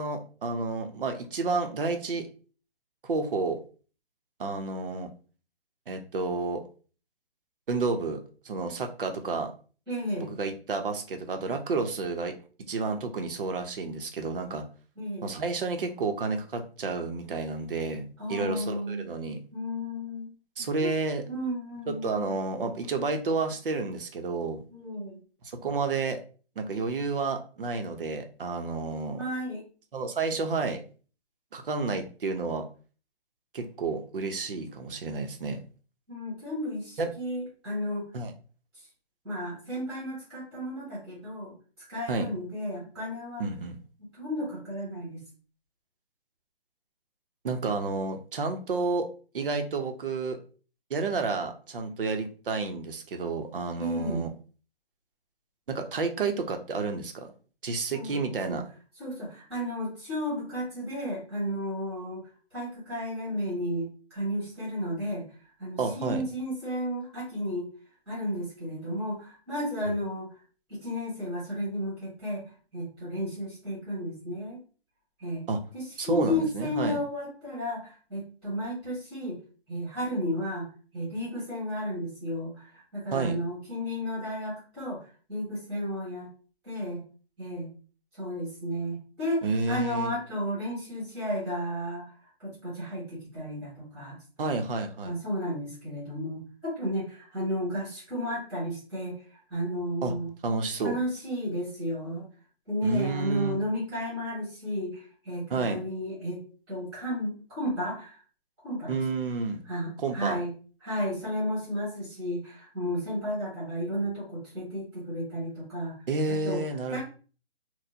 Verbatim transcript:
の、あの、ま、一番第一候補、あの、えっと、運動部、そのサッカーとか、ええ。僕が行ったバスケとか、あとラクロスがい一番特にそうらしいんですけど、なんか、もうええ。最初に結構お金かかっちゃうみたいなんで、あ色々揃えあ、るのに。うーん。それ、うんちょっとあうん。の、ま、一応バイトはしてるんですけど、うん。そこまでなんか余裕はないので、あの、はい。その最初はい、かかんないっていうのは、結構嬉しいかもしれないですね。うん、全部一や式、あの、はい。まあ、先輩の使ったものだけど、使えるはい。んで、お金はうんうん。ほとんどかからないです。なんかあの、ちゃんと意外と僕、やるならちゃんとやりたいんですけど、あええ。のなんか大会とかってあるんですか？実そう績みたいそう。な。そうそう。あの、一応部活で、あの、体育会連盟に加入してるので、あの、あ、はい。新人戦秋にあるんですけれども、まずあうん。の、いちねん生はそれに向けて、えっと、練習していくんですね。ええ。あ、で、新そうなんですね。人戦はい。が終わったら、えっと、毎年、え、春には、え、リーグ戦があるんですよ。だからあはい。の、近隣の大学とリーグ戦をやって、ええ、そうですね。で、えあの、あえ。と練習試合がポチポチ入ってきたりだとかして、はいはいはま、い。そうなんですけれども、あとね、あの、合宿もあったりして、ああ、の、楽し楽そう。しいですよ。でうね、あの、ーん。飲み会もあるし、え、たはい。まに、えっと、カンコンパ？コンパうですか？ーん、あ、コンパ。はい、はい、それもしますし、もう先輩方がいろんなとこ連れて行ってくれたりとか、あと、ええ、なたる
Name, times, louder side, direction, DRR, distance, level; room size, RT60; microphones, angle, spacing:
voice 1, 0.0-2.2 3.0-3.6 4.4-5.1 5.9-6.6 7.7-9.5 10.2-12.3 12.7-14.6 15.2-19.4 20.6-21.2 21.9-24.6 25.6-26.2 26.6-29.2 29.9-30.8 31.5-32.6 33.5-35.6 37.0-37.1 38.1-38.3 42.1-42.3 43.4-43.8 47.4-49.1 49.3-50.4 50.9-54.3 55.7-57.3 57.6-58.7 65.8-66.2 75.5-75.6 76.0-77.0 83.1-83.4 89.4-90.1 94.4-95.1 100.0-100.1 100.4-101.0 102.8-103.6 105.5-105.8 108.9-109.6 110.0-110.4 116.1-117.0, right 4 dB, 55° right, 5 dB, 0.7 m, -30 dB
voice 2, 9.9-10.3 14.9-15.3 18.2-19.1 19.5-20.3 20.8-20.9 21.3-22.4 24.7-25.2 29.2-29.6 36.1-38.1 39.2-41.6 41.9-43.4 44.0-45.2 53.8-54.3 57.9-58.6 59.0-62.2 62.5-65.2 65.6-67.7 68.1-70.3 70.7-72.4 72.7-74.6 75.2-75.4 75.7-79.4 79.7-80.7 80.9-86.3 86.6-87.0 87.4-87.7 88.1-94.6 95.0-100.3 100.8-102.3 102.7-106.4 106.7-108.2 108.6-109.0 109.6-110.5 110.8-116.6 116.9-117.0, equal, 5° right, -8 dB, 1.6 m, -33 dB
4.2 x 2.2 x 2.7 m, 0.38 s
hypercardioid pair, 170°, 32 cm